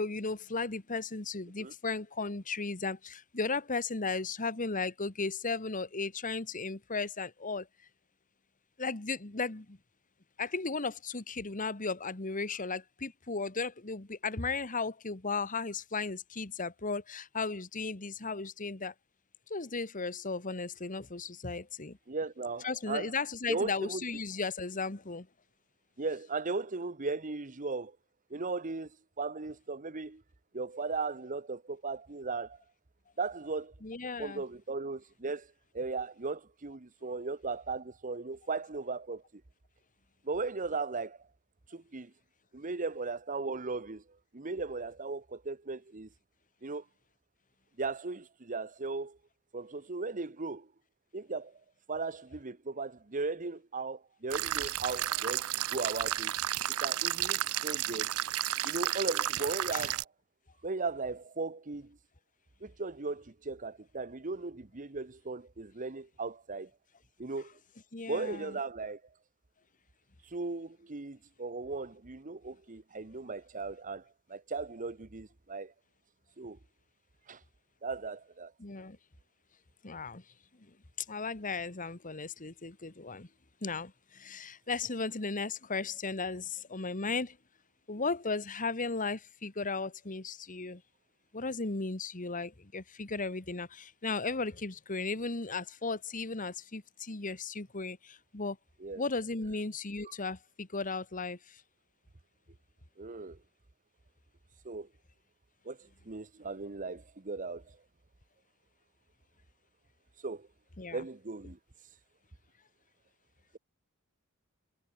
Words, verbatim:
you know fly the person to different countries, and the other person that is having like okay seven or eight trying to impress and all, like the like I think the one of two kid will now be of admiration. Like people or the other- they'll be admiring how okay, wow, how he's flying his kids abroad, how he's doing this, how he's doing that. Just do it for yourself, honestly, not for society. Yes, now, Trust me, and is that they society won't that will even still be, use you as an example. yes, and there won't even be any issue of, you know, all this family stuff. Maybe your father has a lot of properties, and that is what comes Yeah. up with all those next area. You want to kill this one, you want to attack this one, you know, fighting over property. But when you just have like two kids, you made them understand what love is. You made them understand what contentment is. You know, they are so used to themselves from so so when they grow, if their father should leave a property, they already know how they already know how they want to go about it. You can easily train them. You know, all of it. But when you have when you have like four kids, which one do you want to check at a time? You don't know the behavior this one is learning outside. You know, but when you just Yeah. have like two kids or one, you know, okay, I know my child and my child will not do this. My so that's that for that. Yeah. Wow. I like that example, honestly. It's a good one. Now, let's move on to the next question that's on my mind. What does having life figured out means to you? What does it mean to you? Like you figured everything out. Now everybody keeps growing. Even at forty, even at fifty, you're still growing. But Yes. what does it mean to you to have figured out life? Mm. So, what it means to having life figured out. So, let Yeah. me go with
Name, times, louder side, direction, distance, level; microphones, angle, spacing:
voice 1, 0.0-7.7 8.8-9.8 10.4-18.9 19.5-22.0 22.6-25.3 33.8-34.4 58.6-58.7 59.7-59.9 67.9-68.6 78.6-79.0 79.8-80.2 81.1-83.3 83.6-87.4 87.9-90.8 91.3-98.6 99.0-101.6 110.8-111.0, left 4 dB, 40° left, 1.6 m, -35 dB
voice 2, 22.1-23.1 23.5-24.0 26.0-28.0 28.3-30.2 30.5-32.6 33.2-33.7 34.2-39.2 40.2-41.3 41.7-42.1 42.5-44.0 44.3-46.1 46.6-46.9 47.8-49.2 49.5-50.7 51.1-51.6 51.9-56.3 56.8-58.1 58.6-60.1 60.6-62.0 62.6-66.7 67.2-67.6 68.1-69.0 70.2-75.7 76.4-76.6 77.2-77.4 77.8-78.5 98.8-99.0 100.0-100.1 103.0-103.4 104.6-104.9 105.6-107.8 110.2-110.5 110.9-112.0, right 3 dB, 35° right, 1.0 m, -37 dB
sound 1, 54.3-60.0, right 13 dB, 85° right, 0.6 m, -32 dB
head